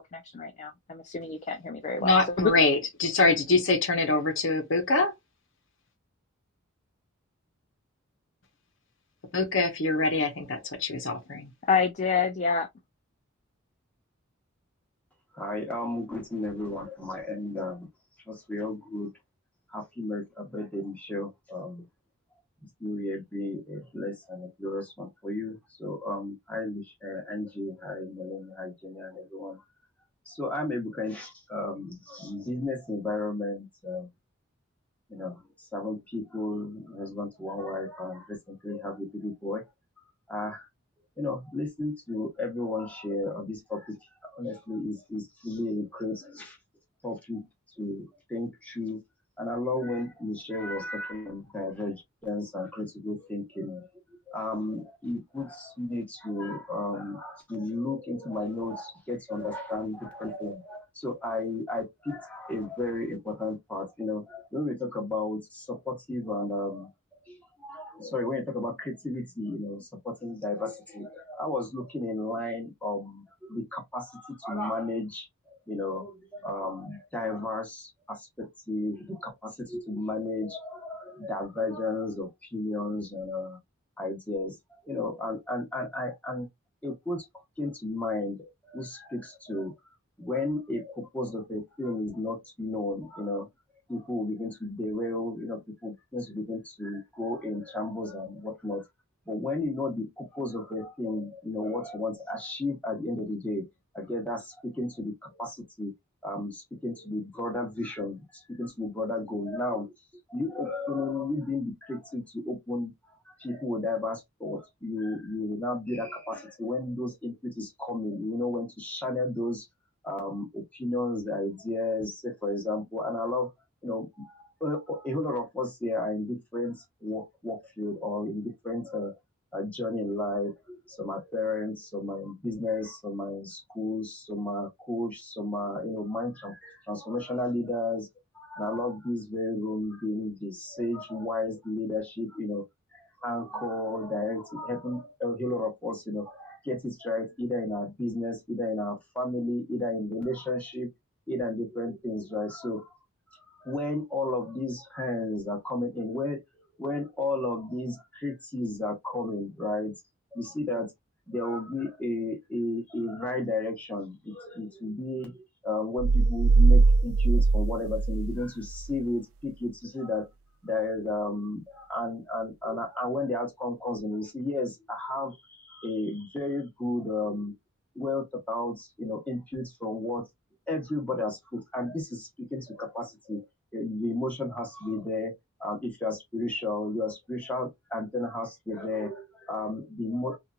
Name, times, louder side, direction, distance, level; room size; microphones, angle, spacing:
voice 1, 0.0-2.5 11.6-12.7, left 5 dB, 35° left, 0.4 m, -28 dB
voice 2, 2.0-5.1 9.3-11.5, left 3 dB, 65° left, 0.8 m, -24 dB
voice 3, 15.3-17.9 18.3-19.1 19.7-21.9 22.8-29.6 30.3-34.1 35.1-35.4 35.7-39.6 40.3-40.7 41.2-44.0 44.2-46.6 47.0-47.5 47.8-49.0 49.4-53.9 54.3-66.9 67.2-83.6 84.0-84.6 84.8-86.5 86.8-87.3 87.6-89.7 90.2-93.5 93.9-98.8 99.3-103.7 103.9-105.9 106.2-109.9 110.3-112.9 113.3-119.7 120.0-123.5 123.8-129.1 129.5-138.1 138.3-142.6 142.9-150.9 151.3-152.9 153.6-156.4 156.8-160.0 160.3-160.9 161.3-170.3 170.6-177.5 177.9-180.3 180.7-183.4 183.7-185.3 185.6-190.4, left 2 dB, 5° left, 0.9 m, -33 dB
sound 1, 166.0-169.0, right 3 dB, 75° right, 0.3 m, -21 dB
2.8 x 2.5 x 2.3 m
head